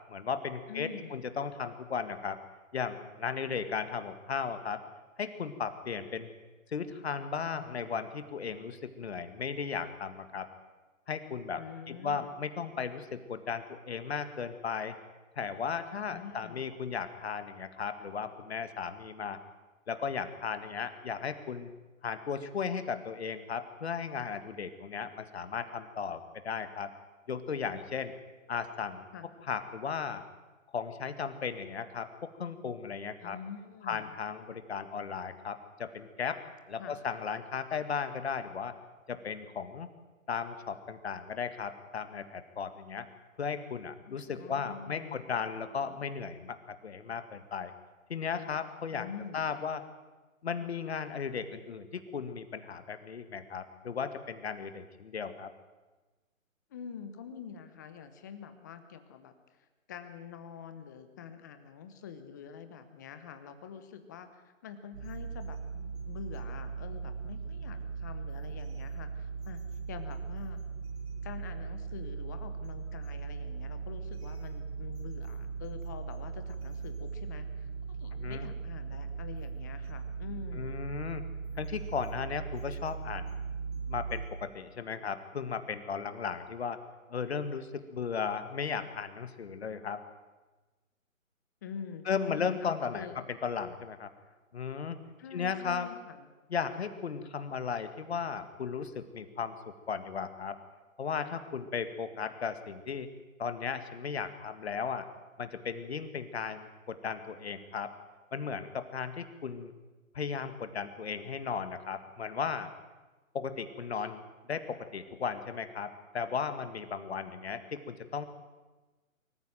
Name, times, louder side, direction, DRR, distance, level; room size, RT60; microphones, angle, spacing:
voice 1, 0.1-2.4 2.7-4.8 5.2-6.3 6.7-10.5 11.1-11.6 11.9-14.9 15.4-19.4 19.9-21.7 22.0-26.9 27.3-28.1 28.5-29.1 29.5-30.2 30.7-33.4 33.9-36.4 36.7-38.8 39.1-39.9 40.3-43.1 43.4-47.7 48.1-49.1 49.3-49.8 50.4-55.5 78.2-78.5 80.5-81.2 81.6-83.4 83.9-86.8 87.1-90.0 92.1-94.1 94.5-95.0 95.3-95.9 96.5-99.6 99.9-100.6 101.0-103.1 103.4-105.1 105.4-107.9 108.3-109.7 110.1-112.7 113.3-114.2 114.5-118.2, left 6 dB, 50° left, 10 dB, 2.0 m, -36 dB
voice 2, 0.7-1.2 11.5-12.4 16.1-16.6 29.1-29.3 33.2-34.1 36.8-37.0 44.1-45.2 48.9-49.5 56.7-69.6 69.9-70.6 71.2-80.8 91.6-93.2 95.2-96.3, left 7 dB, 15° left, 9 dB, 0.9 m, -46 dB
sound 1, 64.9-84.2, right 5 dB, 50° right, 6.4 m, -39 dB
24.0 x 14.5 x 9.2 m, 1.2 s
hypercardioid pair, 155°, 41 cm